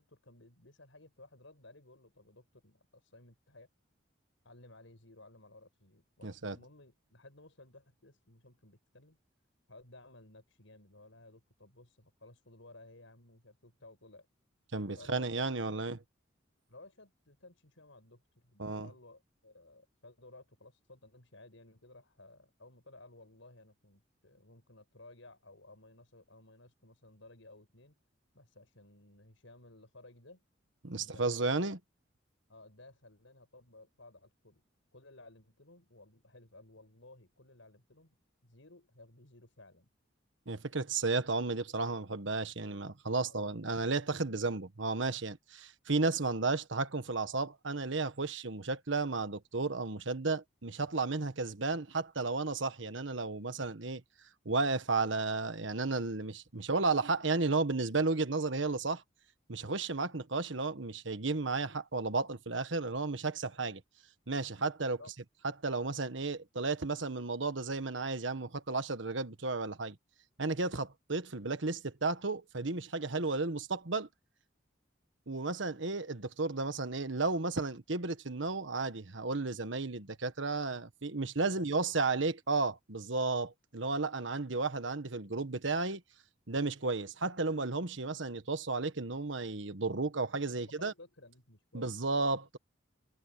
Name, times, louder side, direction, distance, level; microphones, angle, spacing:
voice 1, 0.0-3.7 4.4-9.2 9.7-14.3 14.7-15.8 16.7-28.0 28.3-30.4 31.0-31.7 32.5-34.6 34.9-38.2 38.4-39.9 43.3-43.6 65.0-65.1 81.4-82.0 90.6-92.3, left 2 dB, 80° left, 6.0 m, -57 dB
voice 2, 6.2-6.6 14.7-16.0 18.6-18.9 30.8-31.8 40.5-54.0 54.4-59.0 59.5-63.8 64.3-65.0 65.6-70.0 70.4-74.1 75.3-86.0 86.5-90.9 91.7-92.6, right 3 dB, 75° right, 1.4 m, -33 dB
head